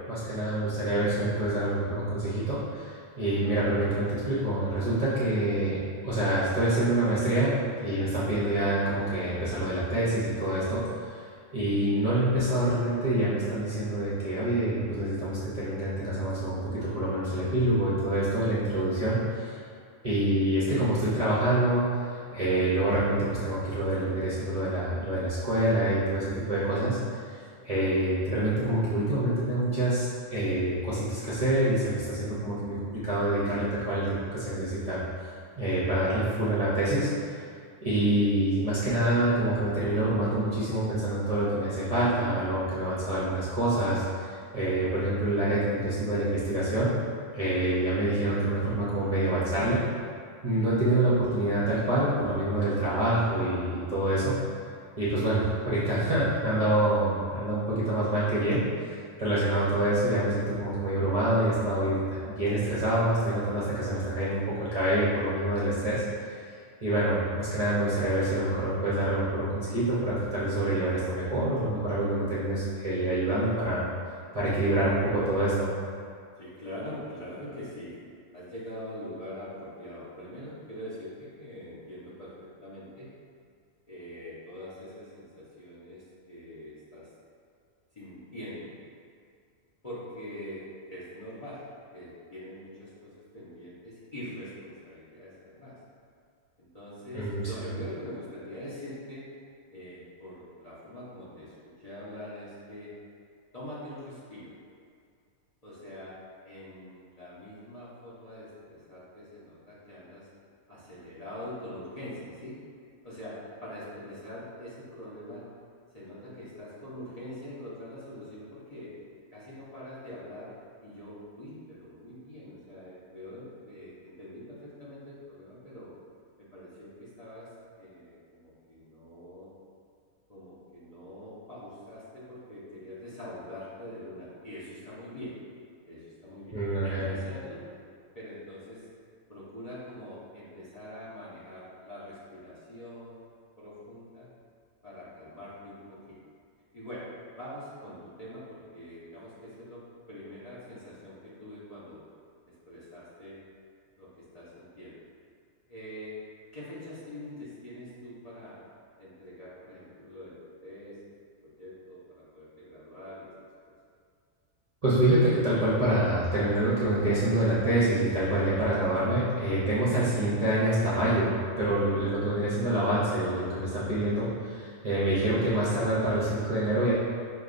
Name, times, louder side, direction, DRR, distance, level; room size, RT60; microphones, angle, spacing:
voice 1, 0.1-10.8 11.5-19.6 20.0-21.9 22.3-27.0 27.6-32.8 33.0-35.0 35.5-37.1 37.8-44.3 44.5-46.9 47.3-49.8 50.4-54.4 55.0-58.6 59.2-64.4 64.7-66.0 66.8-73.9 74.3-75.7 97.1-97.4 136.5-137.1 164.8-176.9, right 1 dB, 40° right, -10 dB, 0.6 m, -26 dB
voice 2, 76.4-78.0 78.3-82.3 82.6-83.1 83.9-87.1 87.9-88.7 89.8-91.6 91.9-95.8 96.6-99.2 99.7-102.9 103.5-104.5 105.6-106.2 106.4-110.3 110.7-112.6 113.0-115.4 115.9-118.9 119.3-125.9 126.5-127.5 127.8-129.5 130.3-135.4 135.8-137.6 138.1-138.9 139.3-143.3 143.6-144.3 144.8-146.2 146.7-147.1 147.3-152.0 152.5-153.4 154.0-155.0 155.7-156.2 156.5-158.6 159.0-160.3 160.6-161.0 161.4-163.3, left 1 dB, 35° left, -10 dB, 0.7 m, -43 dB
6.5 x 2.3 x 2.5 m, 2.2 s
omnidirectional pair, 1.4 m